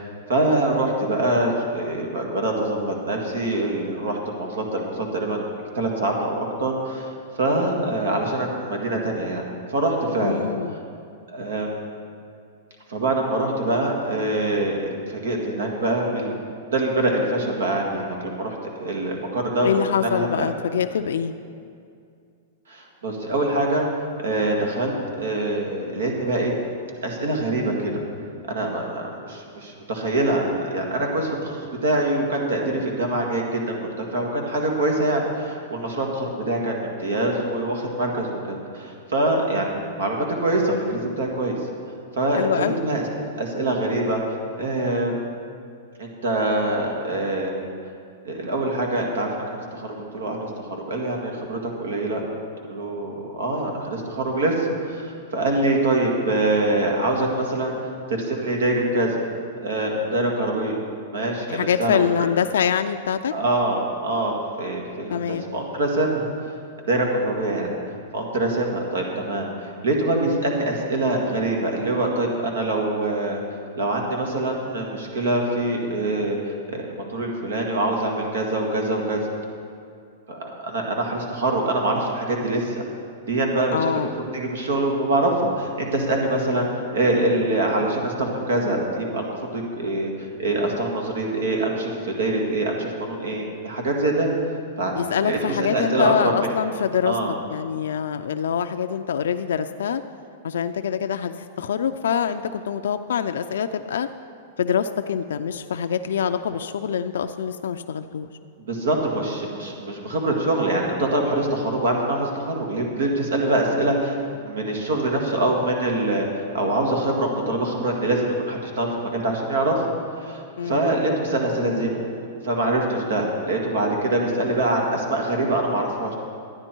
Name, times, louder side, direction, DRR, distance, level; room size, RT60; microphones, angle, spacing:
voice 1, 0.3-7.1 7.4-9.4 9.7-10.4 11.3-11.9 12.9-16.3 16.7-19.8 20.0-20.5 22.7-23.9 24.2-26.5 27.0-27.9 28.5-41.6 42.2-44.2 44.6-45.1 46.0-47.6 48.2-49.9 50.1-52.2 52.7-57.7 58.1-59.2 59.6-60.8 61.1-62.3 63.3-66.5 66.9-67.7 68.1-73.4 73.8-79.2 80.3-82.8 83.3-94.3 94.8-94.9 95.2-96.3 97.0-97.3 108.6-119.9 120.2-122.1 122.4-126.1, right 2 dB, 90° right, 1 dB, 1.8 m, -24 dB
voice 2, 10.2-10.8 19.6-21.3 42.4-42.8 61.5-63.3 65.1-65.4 83.7-84.1 95.0-97.2 97.5-100.0 100.4-104.1 104.6-108.3 120.6-120.8, left 8 dB, 85° left, 8 dB, 0.4 m, -25 dB
12.5 x 9.7 x 4.5 m, 2.4 s
hypercardioid pair, 140°, 0 cm